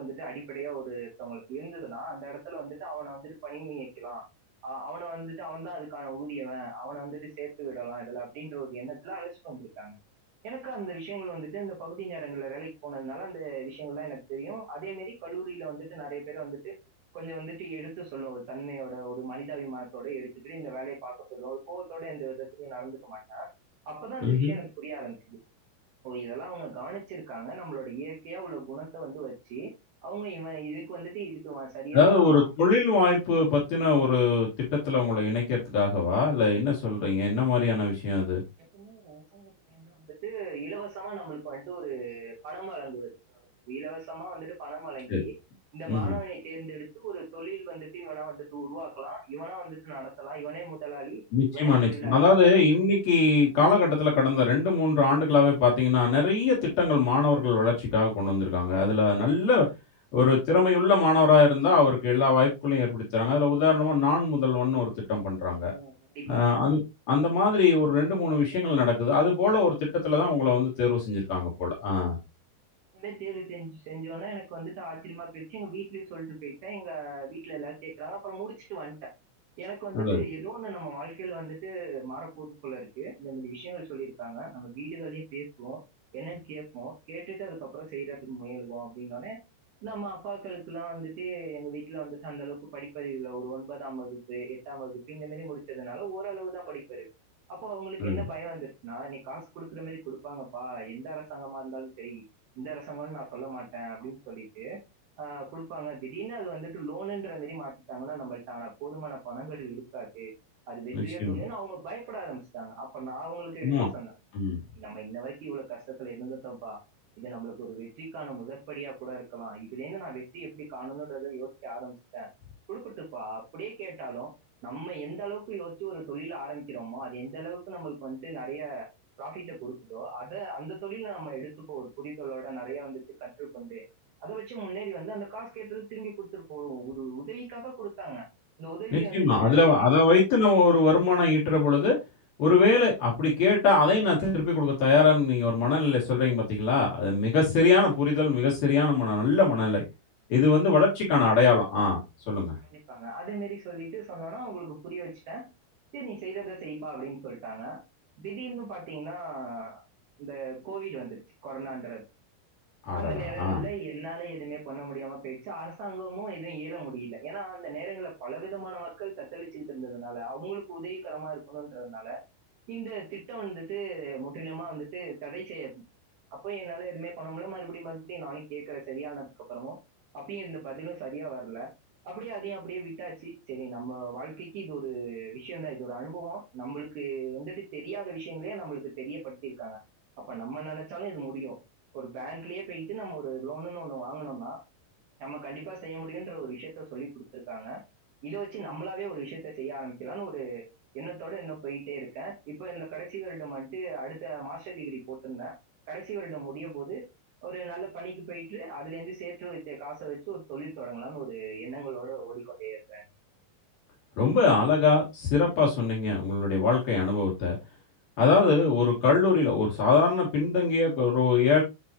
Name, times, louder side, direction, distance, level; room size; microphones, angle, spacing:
voice 1, 0.0-4.3 4.6-10.0 10.4-16.7 17.1-23.5 23.9-25.4 26.0-29.7 30.0-32.4 38.7-43.4 43.7-45.3 45.7-51.2 51.5-52.6 65.6-66.6 72.9-79.1 79.6-85.8 86.1-89.4 89.8-97.1 97.5-102.2 102.6-104.8 105.2-110.3 110.7-114.1 114.8-116.8 117.2-122.3 122.7-124.3 124.6-128.9 129.2-133.8 134.2-138.3 138.6-140.0 152.6-155.5 155.9-157.8 158.2-159.8 160.2-162.1 162.9-172.2 172.7-175.8 176.3-179.8 180.1-181.7 182.0-189.8 190.2-191.6 191.9-194.6 195.2-197.8 198.2-200.6 200.9-205.5 205.9-207.0 207.4-213.0, right 4 dB, 65° right, 2.6 m, -38 dB
voice 2, 24.2-24.6 31.9-38.4 45.1-45.2 45.9-46.2 51.3-59.7 60.1-65.7 66.3-66.8 67.1-72.2 79.9-80.2 98.0-98.2 110.9-111.4 113.6-113.9 114.3-114.6 138.9-142.0 142.4-149.8 150.3-152.0 152.3-152.5 162.8-163.6 214.2-217.6 218.2-221.6, left 4 dB, 60° left, 2.8 m, -22 dB
8.4 x 4.0 x 2.8 m
omnidirectional pair, 6.0 m